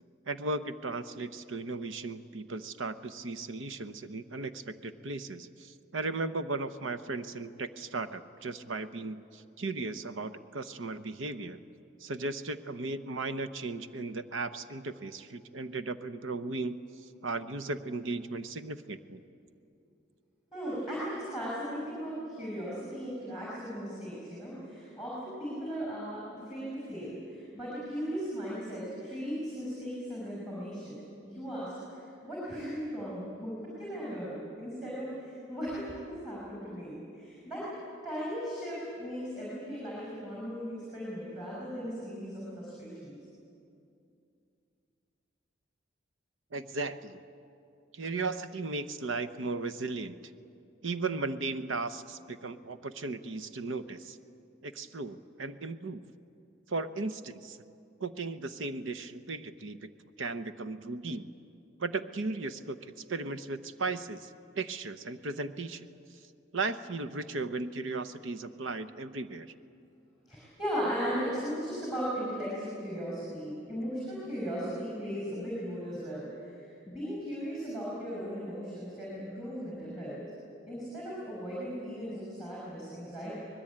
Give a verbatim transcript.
At work, it translates to innovation. People start to see solutions in unexpected places. I remember one of my friends in tech startup, just by being curious about customer behavior, suggested a ma- minor change in the app's interface, which ended up improving our user engagement significantly. And it's fascinating how curiosity interacts with mistakes, you know. Often people are uh, afraid to fail, but a curious mindset treats mistakes as information. You ask, what went wrong? What can I learn? Instead of, why did this happen to me? That tiny shift makes everyday life an ongoing experiment rather than a series of frustrations. Exactly. Curiosity makes life more resilient. Even mundane tasks become opportunities to notice, explore, and improve. For instance, cooking the same dish repeatedly bec- can become routine, but a curious cook experiments with spices, textures, and presentation. Life feels richer when curiosity is applied everywhere. Yeah, and it's not just about intellectual curiosity. Emotional curiosity plays a big role as well. Being curious about your own emotions can improve mental health. Instead of avoiding feelings of sadness, anxiety,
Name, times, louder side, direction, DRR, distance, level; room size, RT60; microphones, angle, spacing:
voice 1, 0.3-11.6 12.0-19.2 46.5-47.2 47.9-50.2 50.8-54.2 54.6-56.0 56.7-57.6 58.0-59.9 60.2-61.3 61.8-65.9 66.5-69.5, right 3 dB, 75° right, 11 dB, 0.9 m, -36 dB
voice 2, 20.5-37.8 38.0-43.2 70.3-80.2 80.7-83.3, equal, ahead, -6 dB, 6.4 m, -37 dB
25.0 x 20.0 x 8.8 m, 2.6 s
head